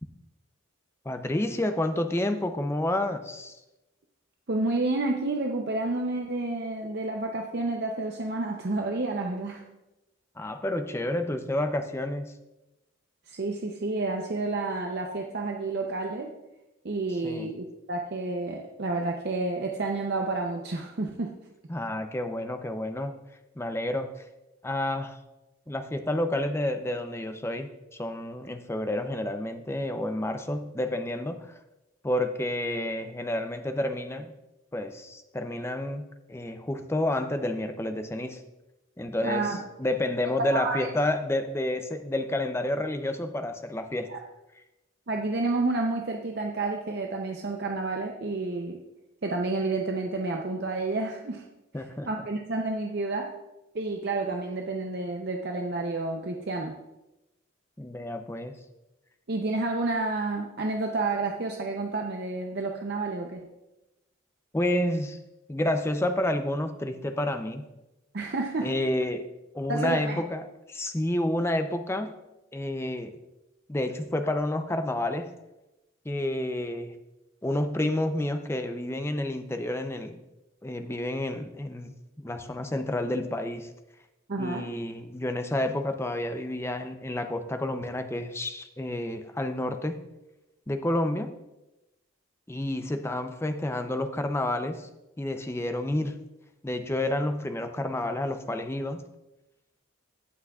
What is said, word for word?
Patricia, ¿cuánto tiempo? ¿Cómo vas? Pues muy bien, aquí recuperándome de, de las vacaciones de hace dos semanas todavía, la verdad. Ah, pero chévere, tuviste vacaciones. Sí, sí, sí, han sido la- las fiestas aquí locales Sí. y, y la verdad es que, la verdad es que este año han dado para mucho. Ah, qué bueno, qué bueno. Me alegro. Ah, las fiestas locales de, de donde yo soy son en febrero generalmente o en marzo, dependiendo, porque generalmente terminan, pues terminan eh, justo antes del miércoles de ceniza. Entonces, Ah, dependemos de la fiesta, de, de ese, del calendario religioso para hacer la fiesta. aquí tenemos una muy cerquita en Cádiz que también son carnavales y que también evidentemente me apunto a ellas, aunque no sean de mi ciudad. Y claro, también dependen de- del calendario cristiano. Vea pues. ¿Y tienes alguna anécdota graciosa que contarme de, de los carnavales o qué? Pues graciosa para algunos, triste para mí. Eh, hubo Eso es una lo mejor. época, sí hubo una época, eh, de hecho fue para unos carnavales, que unos primos míos que viven en el interior, en el, eh, viven en, en la zona central del país, Ajá. y yo en esa época todavía vivía en, en la costa colombiana, que es eh, al norte de Colombia, y se estaban festejando los carnavales y decidieron ir. De hecho, eran los primeros carnavales a los cuales iban.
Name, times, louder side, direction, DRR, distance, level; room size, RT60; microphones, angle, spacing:
voice 1, 1.1-3.6 10.4-12.3 17.2-17.5 21.7-23.1 23.6-24.2 24.6-25.2 25.7-31.6 32.0-34.3 34.7-38.4 39.0-44.1 51.7-52.1 57.8-58.6 64.5-65.2 65.5-67.7 68.6-69.3 69.5-70.4 70.7-72.2 72.5-73.1 73.7-75.3 76.1-76.9 77.4-80.2 80.6-83.7 84.4-90.0 90.7-91.3 92.5-94.9 95.2-96.2 96.6-99.0, left 1 dB, 10° left, 7 dB, 0.5 m, -30 dB
voice 2, 4.5-9.6 13.3-16.3 16.8-21.3 39.2-39.6 40.4-40.9 44.1-44.2 45.1-48.8 49.2-51.4 52.1-53.3 53.7-56.8 59.3-63.5 68.1-68.7 69.7-70.2 84.3-84.7, right 3 dB, 50° right, 2 dB, 0.6 m, -30 dB
17.5 x 5.9 x 2.4 m, 0.97 s
head